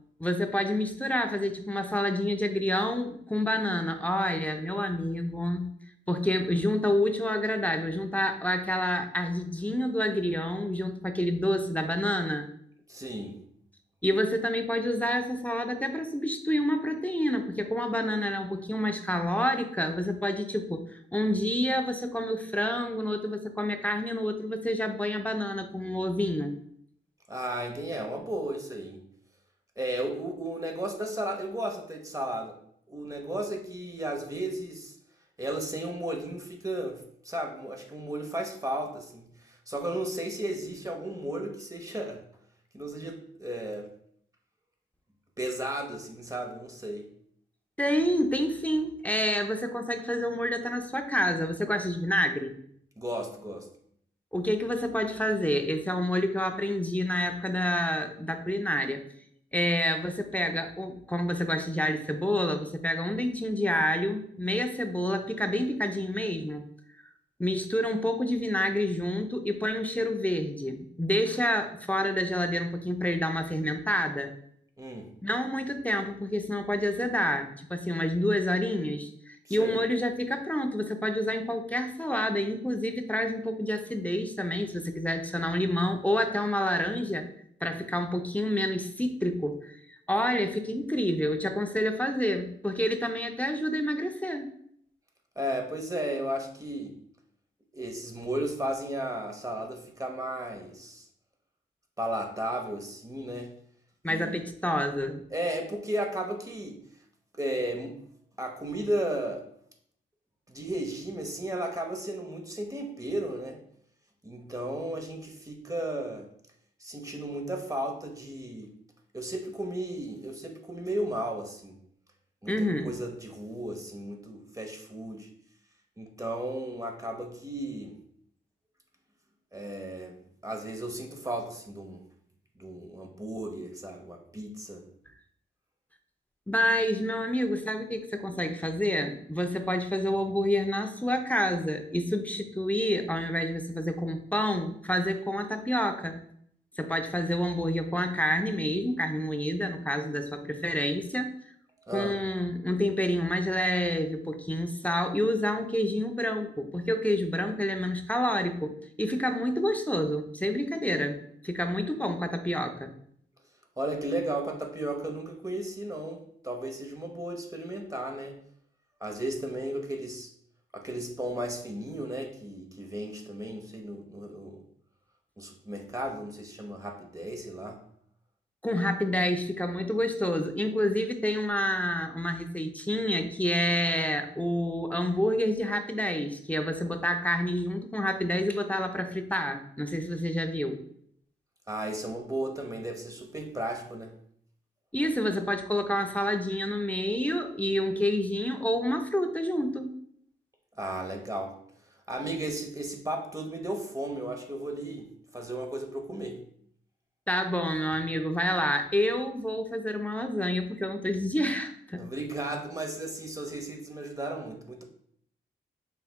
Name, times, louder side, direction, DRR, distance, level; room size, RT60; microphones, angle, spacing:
voice 1, 0.2-5.7 6.1-12.5 14.0-26.6 47.8-52.6 54.3-59.0 59.5-66.6 67.4-74.3 75.2-87.3 87.6-94.5 104.0-105.2 122.5-122.9 136.5-146.2 146.8-151.3 151.9-161.2 161.4-162.9 178.6-190.8 194.9-199.9 207.3-212.1, left 1 dB, 5° left, 5 dB, 0.5 m, -28 dB
voice 2, 12.9-13.4 27.3-29.0 29.8-32.6 32.9-35.0 35.4-42.2 42.7-43.9 45.4-47.1 53.0-53.7 74.8-75.1 79.4-79.8 95.4-97.0 97.7-101.1 102.0-103.5 104.0-104.3 105.3-106.8 107.4-108.0 108.4-109.4 110.5-113.6 114.2-116.3 116.8-118.8 119.1-121.8 122.4-125.3 126.0-128.0 129.5-130.1 130.4-132.0 132.6-134.8 151.9-152.2 163.8-168.4 169.0-170.3 170.7-174.6 175.4-177.8 191.7-194.1 200.8-201.5 202.1-205.1 205.3-206.4 212.0-214.8, right 1 dB, 15° right, 2 dB, 0.8 m, -34 dB
5.6 x 3.3 x 2.2 m, 0.66 s
cardioid pair, 50°, 21 cm